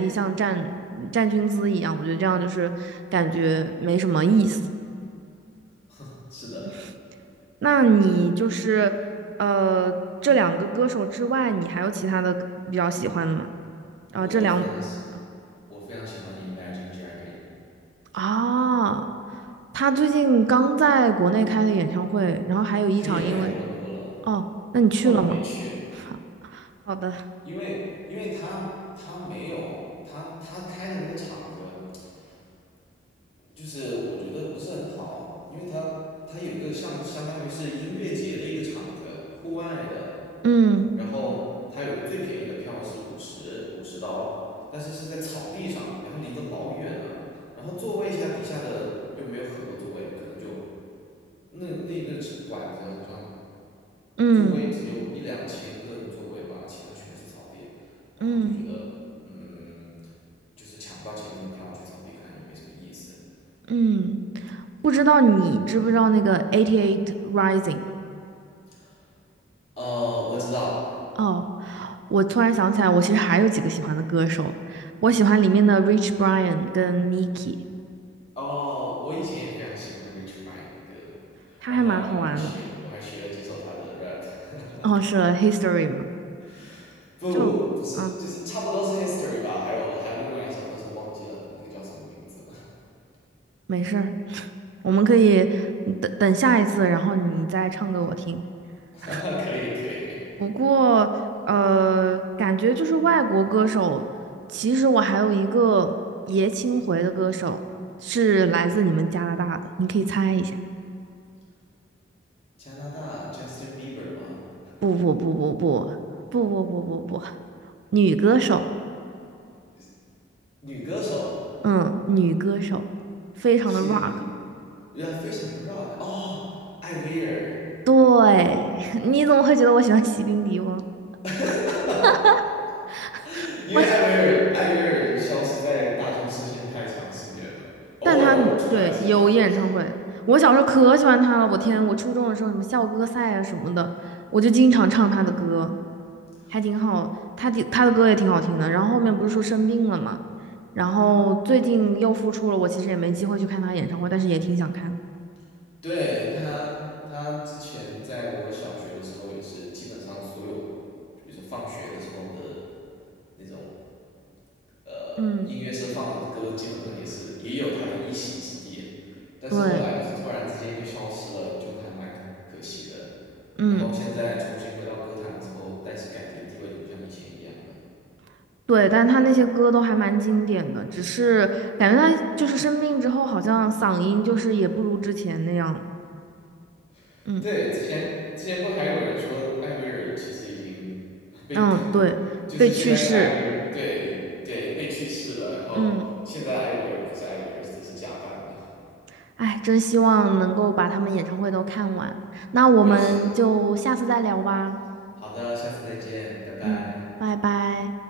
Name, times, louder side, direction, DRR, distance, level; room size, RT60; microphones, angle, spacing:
voice 1, 0.0-4.6 7.6-8.9 9.4-12.4 12.7-13.5 14.1-14.7 18.1-19.0 19.7-23.5 24.3-24.4 24.7-25.4 26.1-26.2 26.5-27.2 40.4-40.9 54.2-54.6 58.2-58.6 63.7-64.2 64.5-64.6 64.8-67.8 71.2-77.5 81.6-82.5 84.8-86.1 87.4-87.5 88.0-88.1 93.7-94.5 94.8-98.4 99.1-99.2 100.4-101.1 101.5-104.0 104.5-105.9 106.3-107.6 108.0-110.5 114.8-116.0 116.3-117.4 117.9-118.6 121.6-122.8 123.4-124.1 127.9-130.8 132.0-132.4 132.9-133.5 133.7-133.9 138.1-139.9 140.3-143.9 144.3-145.7 146.5-147.1 147.4-150.2 150.8-155.0 165.2-165.5 169.5-169.8 173.6-173.9 178.7-185.8 187.3-187.4 191.5-192.2 192.6-193.3 195.7-196.1 199.4-204.8 206.6-206.9 207.2-207.9, right 5 dB, 70° right, 11 dB, 0.3 m, -21 dB
voice 2, 5.9-6.7 14.2-15.0 15.7-17.4 23.0-24.1 25.0-25.8 27.4-31.8 33.6-36.0 36.3-40.1 41.0-41.4 41.7-44.4 44.7-47.2 47.5-50.6 51.5-53.3 54.4-57.7 58.2-58.9 59.3-59.9 60.6-63.1 69.8-70.8 78.4-81.2 81.5-84.9 86.4-86.9 87.2-92.6 98.9-100.2 112.6-114.4 119.8-119.9 120.6-121.4 123.7-124.2 124.9-127.6 131.2-132.1 133.2-137.7 138.0-139.2 139.6-139.7 146.4-146.6 155.8-160.7 161.3-162.5 163.4-163.7 164.9-168.9 169.4-172.2 172.5-173.1 173.7-177.7 186.9-190.9 191.3-191.9 192.5-195.9 196.3-198.6 202.8-203.2 205.2-207.0, left 1 dB, 30° left, -7 dB, 2.0 m, -31 dB
9.6 x 4.6 x 5.0 m, 2.5 s
head